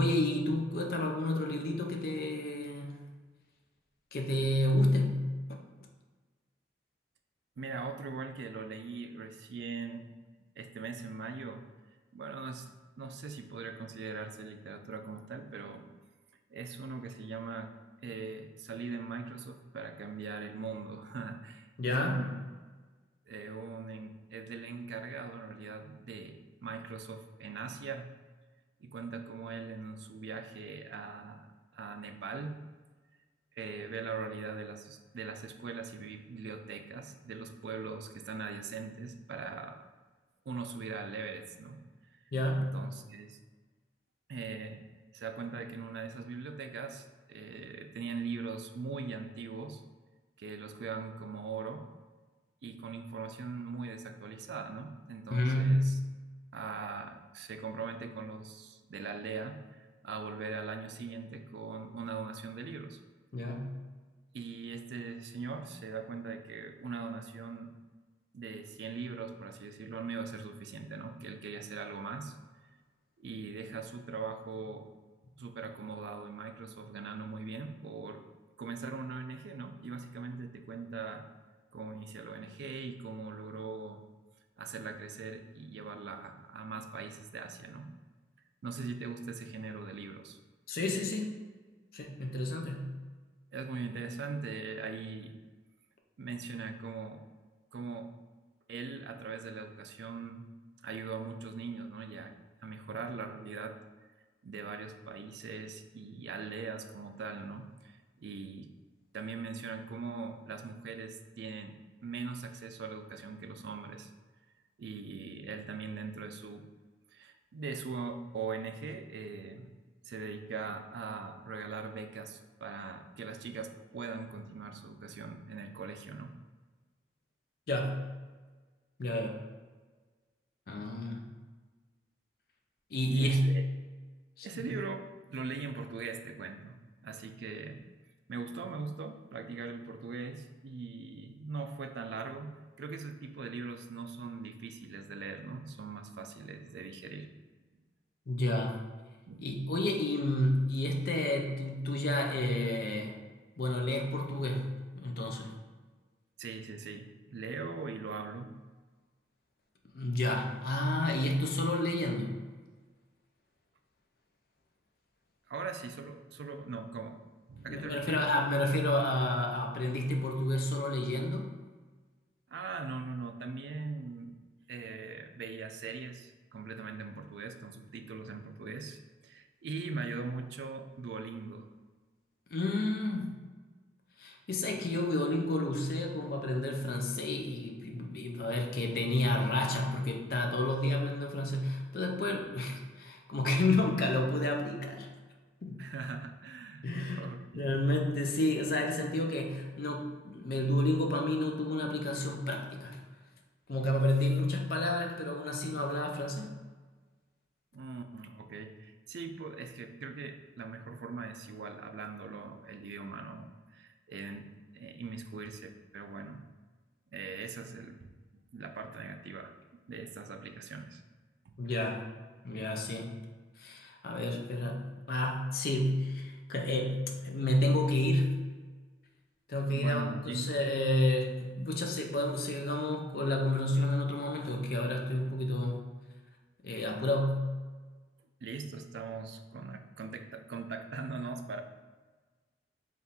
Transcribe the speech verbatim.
Oye, ¿y tú cuéntame algún otro librito que te, que te guste? Mira, otro igual que lo leí recién este mes en mayo. Bueno, no, es- no sé si podría considerarse literatura como tal, pero es uno que se llama eh, Salida en Microsoft para cambiar el mundo. Es de ¿Ya? un, eh, un en- es del encargado en realidad de Microsoft en Asia y cuenta cómo él en su viaje a, a Nepal eh, ve la realidad de las, de las escuelas y bibliotecas de los pueblos que están adyacentes para uno subir al Everest, ¿no? ¿Ya? Entonces, eh, se da cuenta de que en una de esas bibliotecas eh, tenían libros muy antiguos que los cuidaban como oro y con información muy desactualizada, ¿no? Entonces, Mm. ah, se compromete con los de la aldea a volver al año siguiente con una donación de libros. ¿Ya? Y este señor se da cuenta de que una donación de cien libros, por así decirlo, no iba a ser suficiente, ¿no? Que él quería hacer algo más y deja su trabajo súper acomodado en Microsoft, ganando muy bien por comenzar una O N G, ¿no? Y básicamente te cuenta cómo inicia la O N G y cómo logró hacerla crecer y llevarla a, a más países de Asia, ¿no? No sé si te gusta ese género de libros. Sí, sí, sí. Sí, interesante. Es muy interesante. Ahí menciona cómo, cómo él, a través de la educación, ayudó a muchos niños, ¿no? Y a, a mejorar la realidad de varios países y aldeas como tal, ¿no? Y también menciona cómo las mujeres tienen menos acceso a la educación que los hombres. Y él también dentro de su, de su O N G eh, se dedica a regalar becas para que las chicas puedan continuar su educación en el colegio, ¿no? Ya, ya, ya. Ah. Y, y Y es- ese, ese libro lo leí en portugués, te cuento. Así que me gustó, me gustó practicar el portugués y no fue tan largo. Creo que ese tipo de libros no son difíciles de leer, ¿no? Son más fáciles de digerir. ya. Y oye, y, mm, y este, tú, tú ya, eh, bueno, lees portugués, entonces. Sí, sí, sí. Leo y lo hablo. Ya. Ah, y esto solo leyendo. Ahora sí, solo, solo, no, ¿cómo? ¿A qué Me, te me refiero refieres? a, me refiero a, ¿aprendiste portugués solo leyendo? Ah, no, no, no. También eh, veía series completamente en portugués, con subtítulos en portugués. Y me ayudó mucho Duolingo. Mm, y sabes que yo Duolingo lo usé como para aprender francés y, y- y para ver que tenía rachas porque estaba todos los días aprendiendo francés. Pero después, como que nunca lo pude aplicar. Ok. Realmente sí, o sea, en el sentido que no, el Duolingo para mí no tuvo una aplicación práctica. Como que aprendí muchas palabras, pero aún así no hablaba francés. Mm, ok. Sí, pu- es que creo que la mejor forma es igual hablándolo el idioma, ¿no? En- eh, inmiscuirse, pero bueno, eh, esa es el- la parte negativa de estas aplicaciones. Ya, ya, sí. A ver, espera. Ah, sí. Que, eh, me tengo que ir. Tengo que ir ahora. Bueno, y Entonces, eh, pucha, sí, podemos sigamos con la conversación en otro momento, porque ahora estoy un poquito eh, apurado. listo, estamos con- contacta- contactándonos para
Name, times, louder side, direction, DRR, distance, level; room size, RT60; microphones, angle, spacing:
voice 1, 0.0-2.9 4.1-5.6 21.8-22.2 42.3-42.8 55.3-55.9 63.3-63.7 90.7-91.3 91.9-92.9 127.7-128.0 129.0-129.3 130.7-131.2 132.9-133.5 134.4-134.7 148.3-148.7 149.4-153.2 153.6-155.5 159.9-162.3 167.7-171.5 182.5-183.4 184.2-195.1 195.6-195.8 196.8-197.2 197.5-203.0 203.7-206.5 221.6-222.0 222.4-223.1 223.6-228.3 229.5-235.8 236.6-237.5, left 1 dB, 55° left, 2 dB, 0.5 m, -31 dB
voice 2, 7.6-10.1 10.6-11.6 12.1-12.7 13.0-15.9 16.5-17.7 18.0-22.5 23.3-28.1 28.8-31.5 31.7-32.6 33.6-39.8 40.5-41.8 42.6-43.4 44.3-44.8 45.1-49.8 50.4-51.9 52.6-56.0 56.5-63.0 64.3-67.7 68.3-72.4 73.2-74.9 75.4-78.2 78.6-81.3 81.7-84.0 84.6-87.9 88.6-90.4 93.5-95.4 96.2-97.2 97.7-98.1 98.7-100.5 100.8-102.3 102.6-103.8 104.4-108.7 109.1-111.8 112.0-114.1 114.8-116.7 117.1-119.7 120.0-126.3 133.1-133.7 134.4-135.0 135.3-137.9 138.3-147.3 149.3-149.5 156.4-158.5 165.5-167.2 167.5-168.3 172.5-174.4 174.7-181.7 195.8-196.9 197.1-197.7 207.7-216.5 217.1-218.0 218.5-219.5 219.9-221.0 221.5-221.6 229.7-230.6 238.4-241.6, right 4 dB, 75° right, 7 dB, 0.4 m, -41 dB
3.5 x 2.5 x 4.1 m, 1.3 s
head